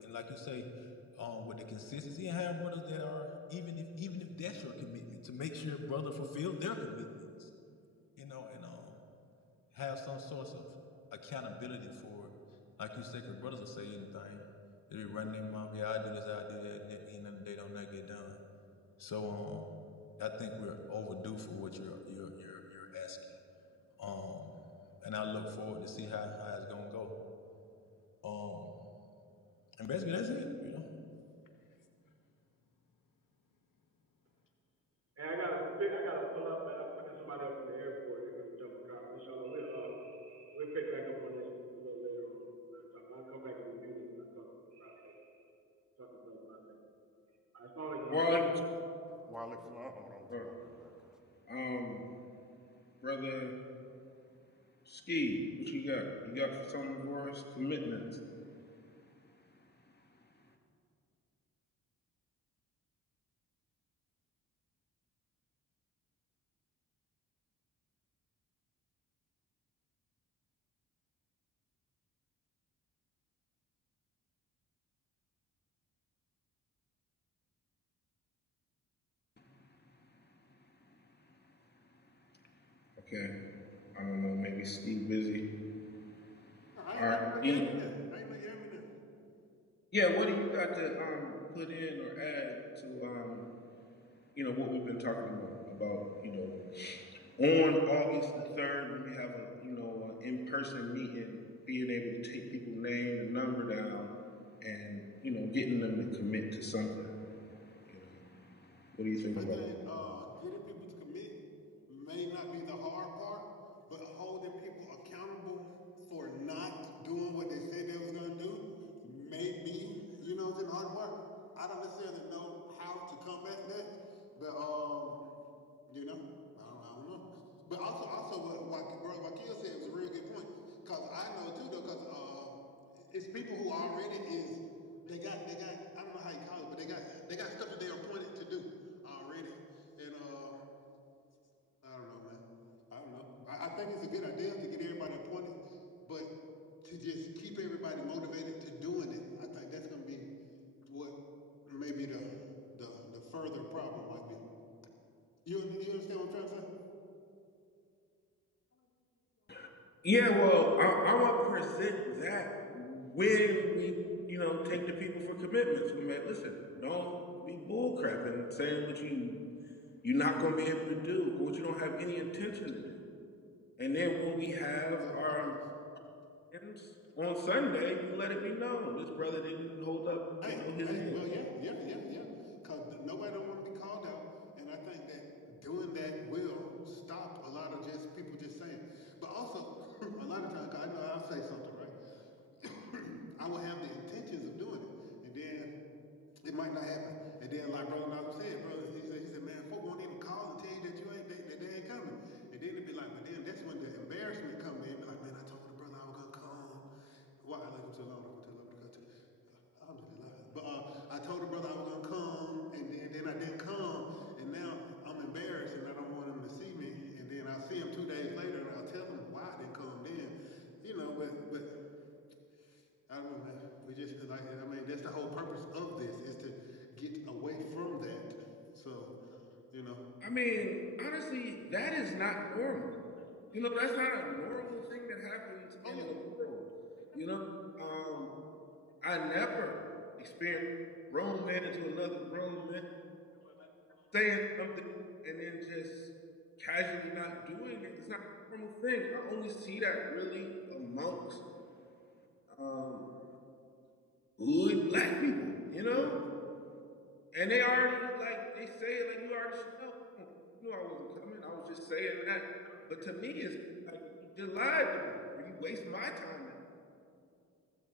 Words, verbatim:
And like you say, um, with the consistency, and have brothers that are, even if even if that's your commitment, to make sure brother fulfill their commitments, you know, and um, have some sort of accountability for it. Like you say, because brothers will say anything. They be running their mouth, yeah, I do this, I do that, and at the end of the day, don't not get done. So um, I think we're overdue for what you're you're you're, you're asking. Um, and I look forward to see how, how it's gonna go. Um, and basically that's it, you know. Hey, I gotta I gotta pull up and I'm picking somebody up from the airport. They're gonna jump in the car. So we'll uh, we'll pick back up on this a little later on. I'll come back in the music and talk about it. I saw it. Wallet, wallet fly. Um, brother Ski, what you got? You got something for us? Commitment. Okay. I don't know, maybe Steve busy. All right. Yeah, what do you got to um, put in or add to, um, you know, what we've been talking about, about, you know, on August the third, when we have a, you know, an in-person meeting, being able to take people's name and number down and, you know, getting them to commit to something. You know, what do you think about it? Uh, getting people to commit may not be the hard part, but holding people accountable for not doing what they said they was going to do may be, you know, the hard part. I don't necessarily know how to combat that, but, um, you know, I don't, I don't know. But also, also what, what Brother Wakil said was a real good point, because I know too, though, because uh, it's people who already is, they got, they got, I don't know how you call it, but they got, they got stuff that they are appointed to do already, and, uh, I don't know, man. I don't know. I, I think it's a good idea to get everybody appointed, but to just keep everybody motivated to doing it, I think that's going to be what maybe the, the the further problem might be. You, you understand what I'm trying to say? Yeah, well, I, I will present that when we, you know, take the people for commitments. We may listen, don't be bullcrapping, saying what you you're not going to be able to do, or what you don't have any intention to do. And then when we have our on Sunday, you let it be known this brother didn't hold up. Hey, his hey, well, yeah, yeah, yeah, yeah. Because nobody don't want to be called out, and I think that doing that will stop a lot of just people just saying. But also, a lot of times, I know I'll say something, right? I will have the intentions of doing it, and then it might not happen. And then, like Brother Malcolm said, brother, he said, he said, man, folk won't even call and tell you that you ain't, that, that they ain't coming. And then it'd be like, but then that's when the embarrassment comes in. Be like, man, I told the brother I was gonna come. Why? I like him so long. I'm gonna tell him to But uh, I told the brother I was gonna come, and then, then I didn't come, and now I'm embarrassed, and I don't want him to see me. And then I'll see him two days later, and I'll tell him why I didn't come then. You know, but but. I don't know, man. We just, like, I mean, that's the whole purpose of this, is to get away from that. So, you know. I mean, honestly, that is not normal. You know, that's not a normal thing that happens oh. in the world. You know, um, I never experienced grown man into another grown man saying something and then just casually not doing it. It's not a normal thing. I only see that really amongst Um, good black people, you know, and they already, like, they say it like you already know. You know I wasn't coming, I was just saying that. But to me, it's like, you lied to me, or you waste my time.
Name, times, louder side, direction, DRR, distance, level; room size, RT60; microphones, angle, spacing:
voice 1, 0.0-7.5 8.2-9.0 9.7-10.6 11.1-12.3 12.8-14.4 14.9-18.4 19.0-19.7 20.2-23.4 24.0-24.6 25.0-27.1 28.2-28.8 29.8-30.9, left 5 dB, 60° left, 6 dB, 1.4 m, -41 dB
voice 2, 35.2-41.5 41.7-42.4 42.7-44.4 44.8-45.2 46.0-46.7 47.5-48.4, right 2 dB, 40° right, 1 dB, 4.2 m, -41 dB
voice 3, 48.1-48.6 50.3-50.5 51.5-52.0 53.0-53.5 54.9-58.0 83.1-83.4 83.9-85.4 86.9-87.2 87.4-87.6 89.9-93.4 94.4-101.4 101.7-104.1 104.6-107.1 107.8-108.2 108.9-109.6 159.5-159.7 160.0-163.9 164.3-167.2 167.4-169.4 170.0-173.0 173.8-175.6 176.6-176.9 177.2-180.2 180.5-181.2 230.2-232.9 233.5-236.6 237.1-237.4 237.8-238.3 239.0-239.7 240.2-240.6 241.1-242.8 244.1-244.7 245.2-246.1 246.6-248.2 248.5-251.4 252.6-253.0 254.4-256.2 257.3-260.3 260.6-262.4 262.9-263.5 263.9-264.0 264.4-266.6, left 2 dB, 25° left, 3 dB, 2.1 m, -35 dB
voice 4, 49.1-51.2, equal, ahead, 2 dB, 2.2 m, -49 dB
voice 5, 86.7-88.8 109.4-111.3 111.9-113.5 113.9-115.8 116.1-118.6 119.0-121.2 121.6-125.2 125.9-126.2 126.5-132.6 132.9-134.8 135.0-138.7 139.0-140.6 141.8-142.4 142.9-145.8 146.1-146.3 146.8-150.3 150.9-151.1 151.7-152.5 152.7-154.4 155.5-156.7 172.1-172.5 174.9-175.6 180.4-184.2 184.6-192.3 192.6-195.7 196.4-221.8 222.7-222.8 223.1-228.5 228.7-229.4 229.7-230.0 235.8-236.1 237.0-237.2 237.9-238.3 242.9-243.0 243.4-244.1 245.4-245.5 255.9-256.1 258.7-259.4 262.7-263.0, left 3 dB, 40° left, 2 dB, 2.7 m, -43 dB
18.5 x 16.0 x 4.1 m, 2.5 s
supercardioid pair, 55°, 37 cm